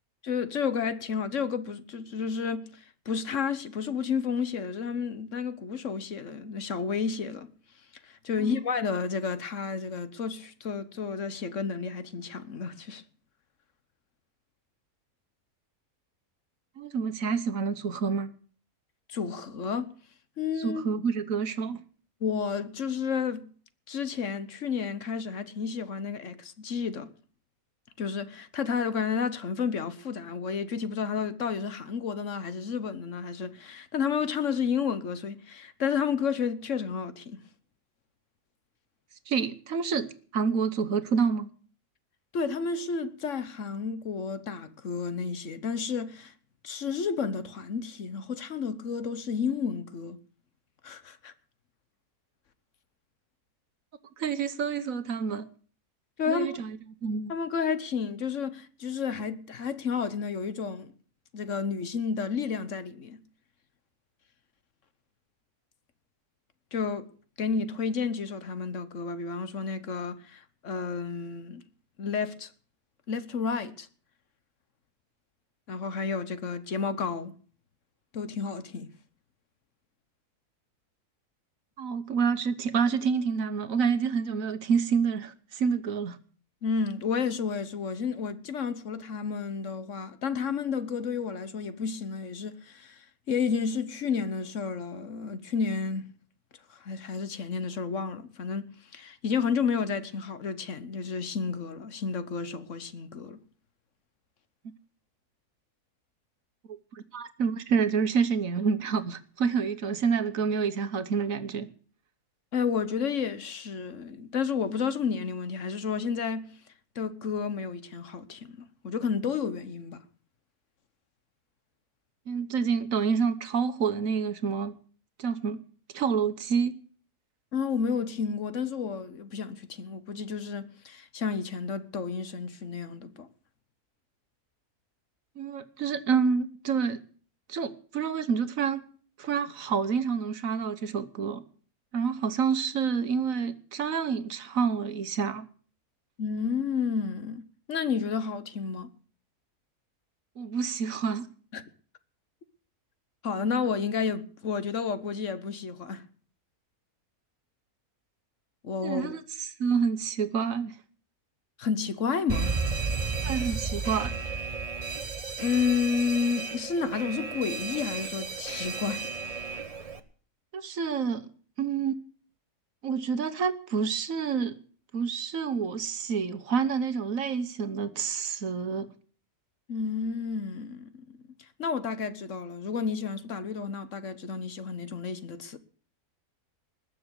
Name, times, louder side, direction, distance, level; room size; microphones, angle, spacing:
voice 1, 0.2-7.5 8.0-13.0 19.1-19.9 20.4-20.8 22.2-23.4 23.9-27.1 28.0-37.4 42.3-46.3 46.6-50.2 50.8-51.3 56.2-56.6 57.3-60.9 61.3-63.2 66.7-67.1 67.4-71.6 72.0-72.5 73.1-73.9 75.7-77.3 78.1-78.9 86.6-96.1 96.7-103.4 112.5-116.5 116.9-120.0 127.5-133.3 146.2-147.4 147.7-148.9 151.5-151.6 153.2-156.0 158.6-159.1 161.6-162.6 165.4-169.1 179.7-181.2 181.6-185.6, left 6 dB, 55° left, 1.4 m, -31 dB
voice 2, 16.8-18.3 20.6-21.8 39.3-41.5 54.2-55.5 56.3-56.7 57.0-57.3 81.8-86.2 106.9-111.7 122.3-124.7 125.2-125.6 125.9-126.7 135.4-137.0 137.5-138.8 139.2-141.4 141.9-145.4 150.4-151.3 158.8-160.8 163.2-164.2 170.5-171.3 171.6-172.0 172.8-174.6 174.9-178.9, right 6 dB, 65° right, 1.4 m, -28 dB
Alarm, 162.3-170.0, right 4 dB, 25° right, 1.0 m, -33 dB
20.5 x 7.1 x 8.1 m
omnidirectional pair, 1.6 m